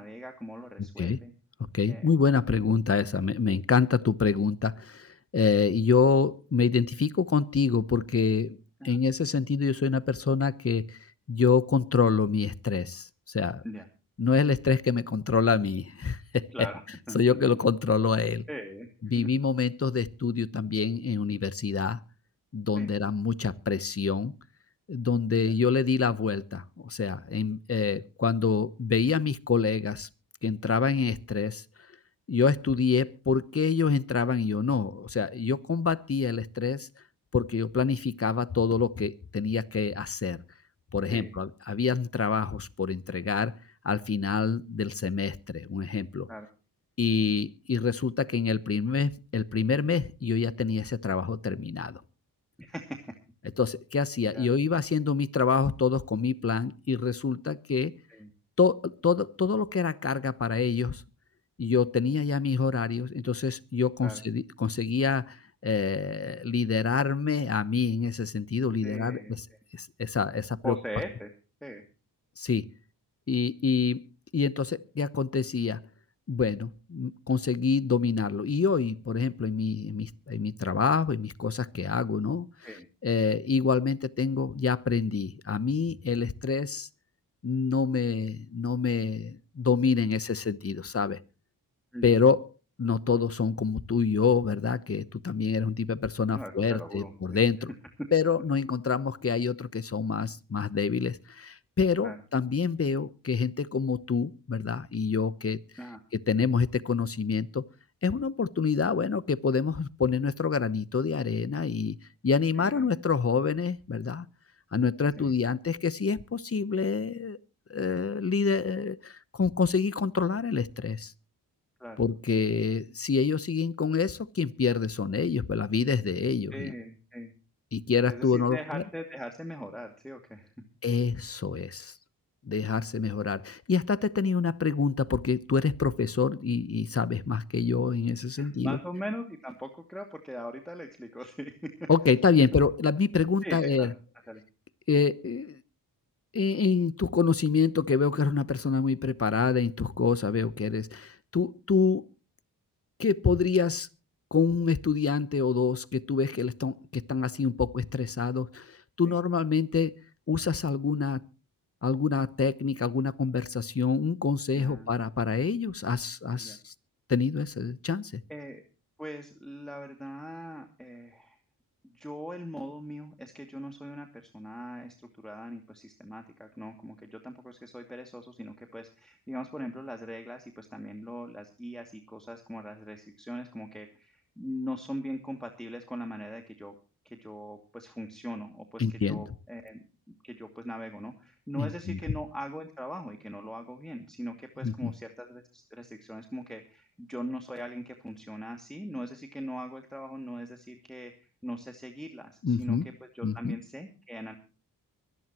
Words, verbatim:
navega? ¿Cómo lo okey, resuelve? okey. Eh, Muy buena pregunta esa, me me encanta tu pregunta. Eh, y yo me identifico contigo porque en ese sentido yo soy una persona que yo controlo mi estrés. O sea, ya, no es el estrés que me controla a mí, claro. soy yo que lo controlo a él. Sí, Viví momentos de estudio también en universidad donde sí, era mucha presión, donde ya, yo le di la vuelta. O sea, en, eh, cuando veía a mis colegas que entraban en estrés, yo estudié por qué ellos entraban y yo no. O sea, yo combatía el estrés porque yo planificaba todo lo que tenía que hacer. Por ejemplo, sí, hab- habían trabajos por entregar al final del semestre, un ejemplo. claro, Y, y resulta que en el primer, el primer mes yo ya tenía ese trabajo terminado. Entonces, ¿qué hacía? ya, Yo iba haciendo mis trabajos todos con mi plan y resulta que sí, to- todo, todo lo que era carga para ellos, yo tenía ya mis horarios, entonces yo claro, concedi- conseguía eh, liderarme a mí en ese sentido, sí, liderar es- sí. es- esa, esa preocupación. Poseerte, sí, Sí, y y y entonces, ¿qué acontecía? Bueno, mm, conseguí dominarlo. Y hoy, por ejemplo, en mi en mis en mi trabajo, en mis cosas que hago, ¿no? sí, Eh, igualmente tengo ya aprendí. A mí el estrés no me no me domina en ese sentido, ¿sabes? ya, Pero no todos son como tú y yo, ¿verdad? Que tú también eres un tipo de persona no, eso fuerte seguro, por sí, dentro, pero nos encontramos que hay otros que son más, más débiles. Pero claro, también veo que gente como tú, ¿verdad? Y yo que, ajá, que tenemos este conocimiento, es una oportunidad, bueno, que podemos poner nuestro granito de arena y, y sí, animar a nuestros jóvenes, ¿verdad? A nuestros sí, estudiantes que si es posible eh, lider- eh, con, conseguir controlar el estrés. claro, Porque si ellos siguen con eso, quien pierde son ellos, pues la vida es de ellos y sí, sí. y quieras Es tú o decir, no lo quieras. dejarse dejarse mejorar, ¿sí o qué? Eso es, dejarse mejorar. Y hasta te tenía una pregunta, porque tú eres profesor y y sabes más que yo en ese sentido. Más o menos, y tampoco creo, porque ahorita le explico, sí. Okey, está bien, pero la mi Sí, pregunta sí, es, claro, hágale. eh eh, en en tu conocimiento, que veo que eres una persona muy preparada en tus cosas, veo que eres tú tú ¿qué podrías con un estudiante o dos que tú ves que le están que están así un poco estresados? ¿Tú Sí, normalmente usas alguna alguna técnica, alguna conversación, un consejo ya, para para ellos? ¿Has ya. has tenido ese chance? Eh, pues, la verdad, eh, yo el modo mío es que yo no soy una persona estructurada ni, pues, sistemática, ¿no? Como que yo tampoco es que soy perezoso, sino que, pues, digamos, por ejemplo, las reglas y, pues, también lo las guías y cosas como las restricciones, como que no son bien compatibles con la manera de que yo que yo, pues, funciono o, pues, que Entiendo, yo, eh, que yo, pues, navego, ¿no? No es decir entiendo. que no hago el trabajo y que no lo hago bien, sino que, pues, como Ujú. ciertas res restricciones, como que yo no soy alguien que funciona así, no es decir que no hago el trabajo, no es decir que no sé seguirlas, Ujú, sino que, pues, yo ujú. también sé que en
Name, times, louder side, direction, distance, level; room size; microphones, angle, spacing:
voice 1, 0.0-1.3 1.9-2.0 8.8-9.0 13.6-13.9 16.5-16.8 17.1-17.4 18.5-18.9 19.1-19.3 22.7-22.9 25.3-25.5 41.1-41.3 46.3-46.5 52.6-53.1 54.3-54.5 58.1-58.3 64.0-64.2 68.8-69.3 70.6-71.3 71.6-71.8 82.6-82.9 91.9-92.1 96.3-97.4 102.0-102.2 105.8-106.0 112.5-112.9 115.2-115.3 121.8-122.0 126.5-127.3 128.1-130.7 138.4-141.9 143.4-143.9 144.3-144.4 159.1-159.2 164.5-164.9 166.4-166.6 168.3-168.6 169.0-171.4 171.9-186.7 187.0-189.8 190.2-202.8 203.1-204.3, equal, ahead, 2.5 m, -40 dB
voice 2, 0.8-1.2 1.7-8.6 8.8-11.0 11.3-13.6 14.2-16.7 17.1-18.4 19.1-22.0 22.5-24.3 24.9-30.1 30.4-31.6 32.3-36.9 37.3-40.4 40.9-43.5 43.8-46.3 47.0-52.0 53.6-57.9 58.6-61.0 61.6-65.4 65.6-69.4 69.7-70.7 72.4-72.7 73.3-74.0 74.3-75.8 76.3-82.5 83.0-86.9 87.4-91.2 92.0-92.5 92.8-97.7 98.1-105.6 106.1-107.6 108.0-112.0 112.2-114.3 114.7-117.4 117.7-121.1 122.0-126.7 127.7-128.8 130.8-131.9 132.4-138.8 141.9-143.9 144.9-145.6 146.3-152.0 153.0-153.9 154.3-160.0 160.3-161.2 161.8-166.7 167.1-168.2 188.8-189.2 191.6-192.0 194.6-194.9 202.4-202.8 203.2-203.6, left 5 dB, 35° left, 0.9 m, -27 dB
24.0 x 11.0 x 3.0 m
cardioid pair, 50°, 41 cm